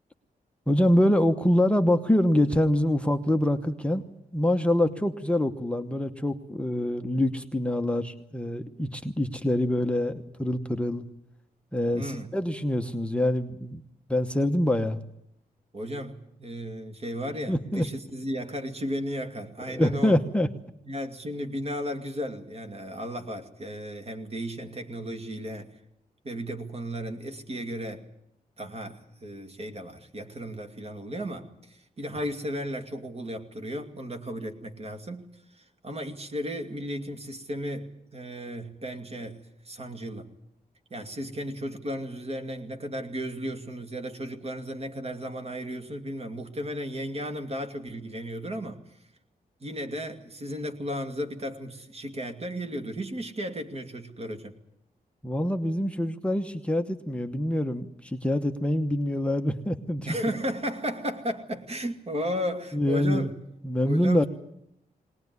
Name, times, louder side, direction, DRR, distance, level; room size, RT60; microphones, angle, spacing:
voice 1, 0.7-4.0 4.3-11.0 11.7-13.8 14.1-15.0 17.5-17.8 19.7-20.5 55.2-60.1 62.7-63.3 63.6-64.2, left 1 dB, 5° left, 5 dB, 1.0 m, -25 dB
voice 2, 11.9-12.3 15.7-20.2 20.8-25.8 26.2-28.1 28.6-40.3 40.9-48.8 49.6-54.5 60.1-63.3 63.8-64.3, equal, 40° right, 6 dB, 2.4 m, -34 dB
21.5 x 19.0 x 9.6 m, 0.78 s
wide cardioid pair, 135°, 16 cm